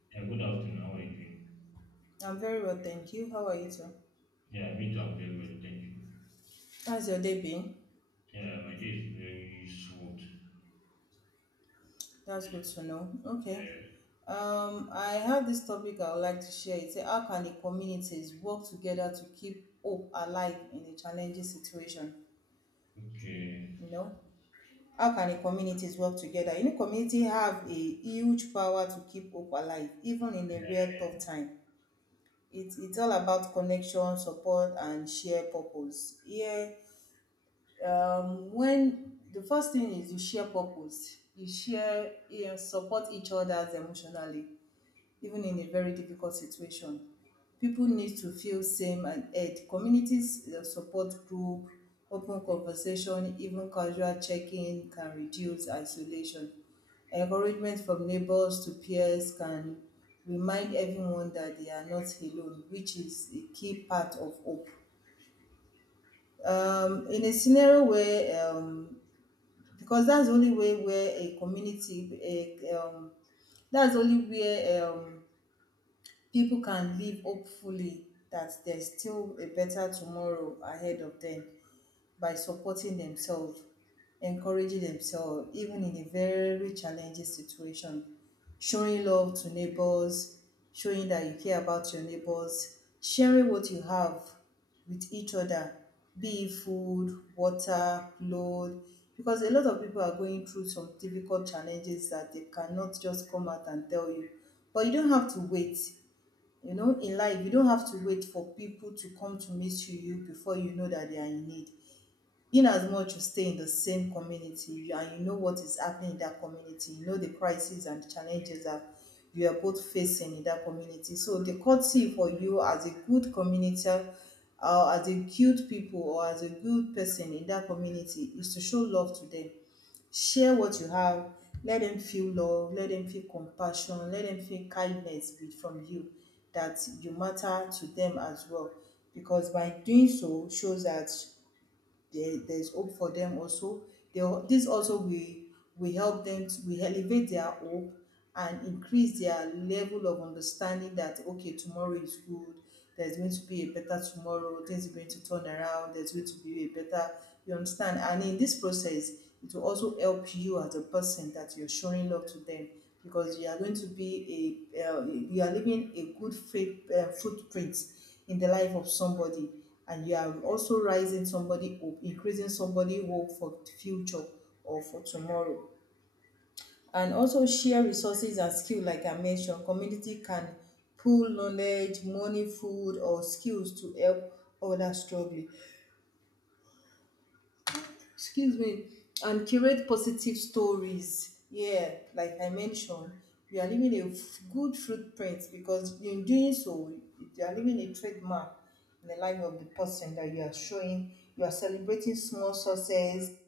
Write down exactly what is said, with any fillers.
Yeah, good afternoon. How are you doing? I'm very well, thank you. How are you, sir? Yeah, me too. I'm very well, thank you. How's your day been? Yeah, my day is very smooth. That's good to know. Okay. Yeah, Um, I have this topic I would like to share. It's how can the communities work together to keep hope alive in a challenging situation? okay. You know, how can the communities work together? You know, community have a huge power to keep hope alive, even in a real tough time. It's it's all about connection, support, and share purpose. Yeah, um, when the first thing is you share purpose, you share, you support each other emotionally, even in a very difficult situation. People need to feel same and heard. Communities uh, support group, open conversation, even casual check-in can reduce isolation. Encouragement from neighbors to peers can remind everyone that they are not alone, which is a key part of hope. Um, in a scenario where um, because that's the only way where a community a, um, that's only where um, people can live hopefully that there's still a better tomorrow ahead of them by supporting themselves, encouraging themselves even in a very challenging situation, showing love to neighbors, showing that you care about your neighbors, sharing what you have with each other, be it food, water, clothes, because a lot of people are going through some difficult challenges that they cannot just come out and tell you. But you don't have to wait. You know, in life, you don't have to wait for people to come to meet you before you know that they are in need. In as much you stay in the same community and you know what is happening in that community, you know the crises and challenges that you are both facing in that community. So the courtesy for you as a good community, or as a cute people, or as a good person in that community is to show love to them. Share what you have, let them feel love, let them feel compassion, let them feel kindness with- from you, that you matter to them as well. Because by doing so shows that there, there's hope for them also. They, this also will will help them to will elevate their hope and increase their level of understanding that okay, tomorrow is good, there's going to be a better tomorrow, things are going to turn around, there's going to be a better, you understand. And in this process it will also help you as a person that you're showing love to them, because you are going to be a uh, you are leaving a good faith, uh, footprint in the life of somebody, and you are also rising somebody hope, increasing somebody hope for the future or for tomorrow. And also share resources and skill, like I mentioned, community can pool knowledge, money, food or skills to help others struggling, excuse me, and curate positive stories. Yeah, like I mentioned, you are leaving a f- good footprint, because in doing so you are leaving a trademark in the life of the person that you are showing. You are celebrating small success,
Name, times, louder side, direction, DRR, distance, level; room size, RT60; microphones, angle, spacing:
voice 1, 0.1-2.0 4.5-6.2 8.3-10.5 12.4-12.6 13.5-13.8 23.0-24.1 24.6-25.0 30.5-31.1, left 1 dB, 70° left, -8 dB, 3.3 m, -41 dB
voice 2, 2.2-3.9 6.7-7.7 12.3-13.6 14.3-19.6 19.8-22.1 23.8-24.1 25.0-31.5 32.5-36.7 37.8-44.5 45.2-47.0 47.6-51.6 52.1-56.5 57.1-59.8 60.3-64.8 66.4-68.9 69.8-73.1 73.7-75.2 76.0-78.0 78.3-81.5 82.2-83.6 84.2-88.0 88.6-90.3 90.7-92.7 93.0-94.2 94.9-95.7 96.2-98.8 99.2-104.3 104.7-105.9 106.6-111.7 112.5-118.8 119.3-124.3 124.6-129.5 130.1-131.3 131.6-136.1 136.5-138.7 139.1-141.3 142.1-143.8 144.1-145.4 145.8-147.9 148.3-152.5 153.0-157.1 157.5-159.1 159.4-162.7 163.0-169.5 169.9-174.3 174.6-175.6 176.6-176.7 176.9-180.5 181.0-184.2 184.6-185.8 187.7-188.8 189.2-193.2 193.5-198.5 199.0-201.1 201.4-203.3, left 2 dB, 20° left, 7 dB, 0.8 m, -32 dB
17.5 x 6.3 x 5.1 m, 0.62 s
head